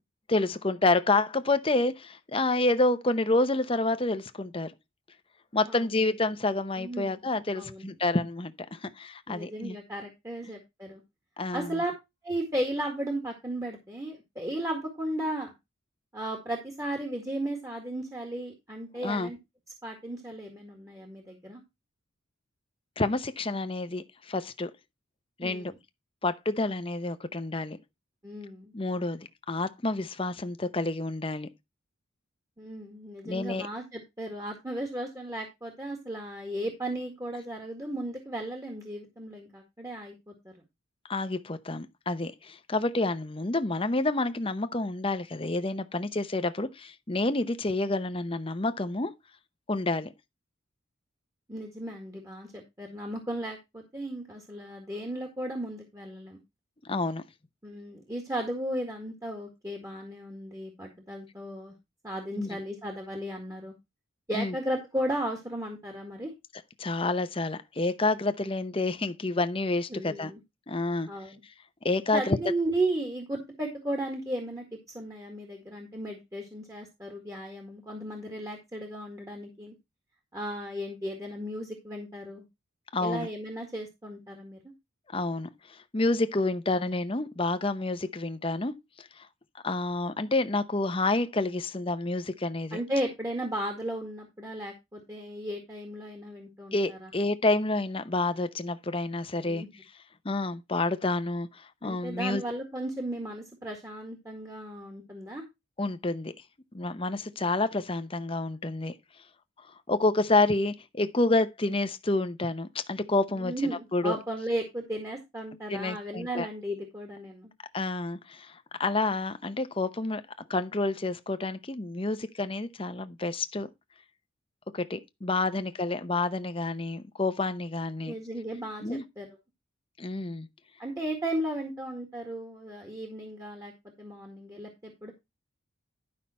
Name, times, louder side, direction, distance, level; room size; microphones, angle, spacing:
voice 1, 0.3-4.7 5.5-9.8 11.4-11.8 19.0-19.3 23.0-24.7 25.4-25.7 26.2-27.8 28.7-31.5 33.2-33.7 41.1-49.1 49.7-50.1 56.8-57.2 62.4-62.5 64.3-64.5 66.8-70.3 70.7-71.1 71.8-72.4 82.9-83.3 85.1-89.3 89.6-92.8 96.7-99.6 100.2-102.4 105.8-106.3 106.7-108.9 109.9-113.5 113.9-114.2 115.7-116.5 117.7-120.2 120.5-123.7 124.7-128.2 128.8-129.0 130.0-130.5, left 2 dB, 25° left, 0.8 m, -29 dB
voice 2, 5.7-6.1 6.8-7.2 7.5-7.9 9.3-11.0 11.5-11.9 12.2-15.5 16.1-19.4 19.8-21.6 25.4-25.8 28.2-28.7 32.6-40.5 51.5-56.4 57.6-61.7 62.0-63.7 64.3-66.3 69.9-70.4 71.1-71.4 72.1-74.6 74.9-79.7 80.3-82.4 83.0-84.6 92.7-97.1 99.4-99.7 101.8-105.5 113.4-117.5 128.0-129.3 130.8-133.7 134.0-135.1, right 1 dB, 15° right, 1.8 m, -35 dB
11.5 x 5.7 x 4.2 m
head